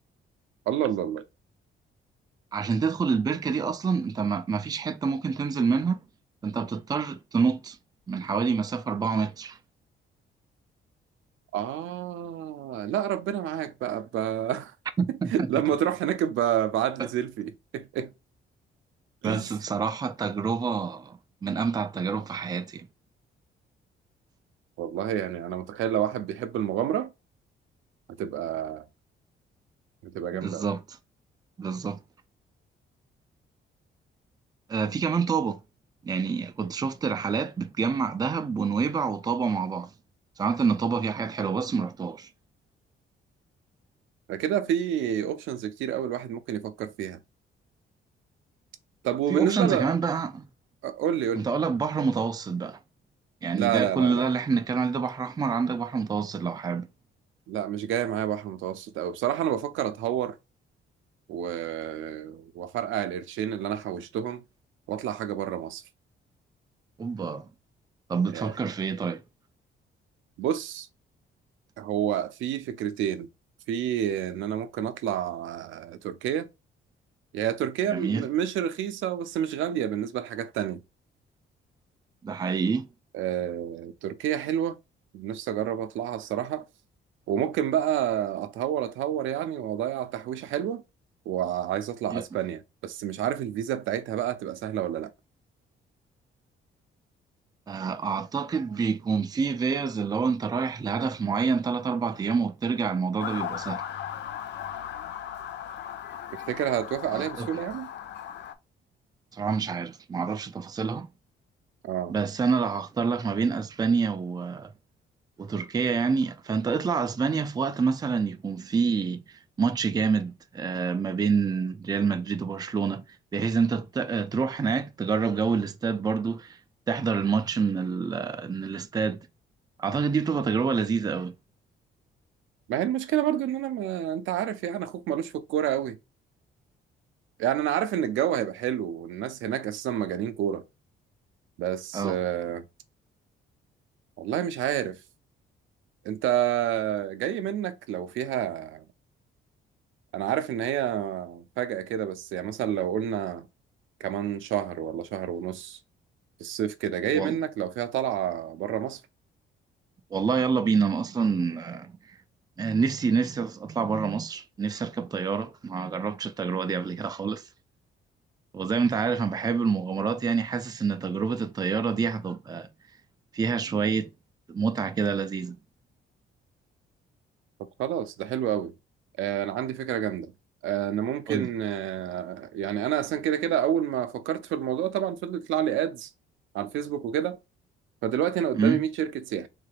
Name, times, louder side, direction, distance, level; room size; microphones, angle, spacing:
voice 1, 0.7-1.3 11.5-14.7 15.3-18.1 19.2-19.5 24.8-27.1 28.2-28.9 30.0-30.7 44.3-47.2 49.0-49.9 50.8-51.4 53.5-54.2 57.5-60.4 61.3-64.4 64.9-65.8 68.3-68.5 70.4-70.9 71.8-73.3 73.7-76.5 77.3-80.8 83.1-84.8 85.1-86.6 87.3-90.8 91.3-95.1 106.5-107.9 111.8-112.1 132.7-136.0 137.4-140.6 141.6-142.6 144.2-145.0 146.0-148.8 150.1-153.5 154.0-155.8 156.4-159.0 177.8-178.7 179.2-180.3 180.6-186.1 186.5-187.4 188.0-189.5, right 10 dB, 80° right, 0.4 m, -29 dB
voice 2, 2.5-6.0 6.4-7.8 8.1-9.6 15.0-15.5 17.0-17.1 19.2-22.9 30.3-30.8 31.6-32.0 34.7-35.6 36.0-39.9 40.4-42.3 49.3-50.5 51.4-52.8 53.4-56.9 67.0-67.5 68.1-69.2 77.9-78.3 82.2-82.9 92.1-92.2 97.7-103.8 107.1-107.5 109.3-111.1 112.1-114.7 115.4-123.0 123.3-126.6 126.9-129.2 129.8-131.3 141.9-142.2 157.1-157.3 160.1-162.2 162.6-167.5 168.5-172.7 173.3-174.1 174.5-175.6 181.3-181.5 188.5-188.8, right 5 dB, 20° right, 0.3 m, -27 dB
Motor vehicle (road) / Siren, 103.2-108.5, left 9 dB, 60° left, 0.4 m, -37 dB
3.7 x 3.2 x 2.4 m
cardioid pair, 90°, 20 cm